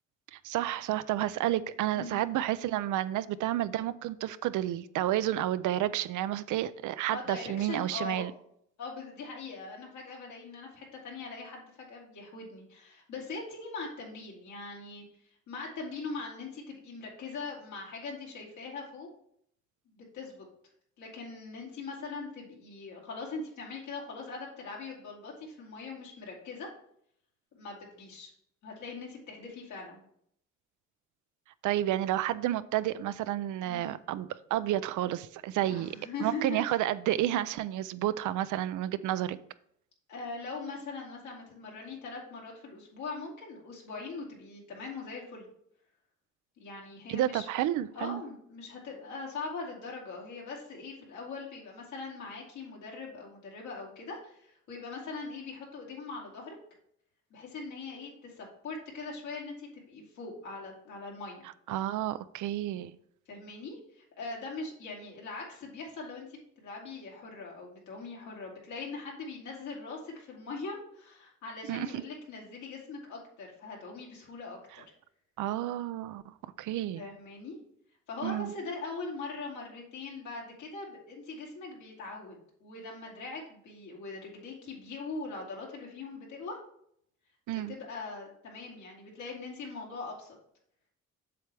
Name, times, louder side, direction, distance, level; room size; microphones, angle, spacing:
voice 1, 0.3-8.3 31.6-36.0 36.2-39.4 47.1-48.2 61.7-63.0 71.7-72.0 75.4-77.0 78.2-78.5 87.5-87.8, right 13 dB, 80° right, 0.5 m, -31 dB
voice 2, 7.1-8.3 8.8-15.1 15.5-19.1 19.9-20.5 21.0-26.7 27.5-28.3 28.6-30.0 33.6-33.9 35.6-36.7 40.1-45.5 46.6-47.5 47.9-56.6 57.3-61.5 63.3-74.8 76.9-77.6 78.1-86.6 87.5-90.4, left 3 dB, 80° left, 2.6 m, -41 dB
7.8 x 6.8 x 3.3 m
cardioid pair, 90°, 30 cm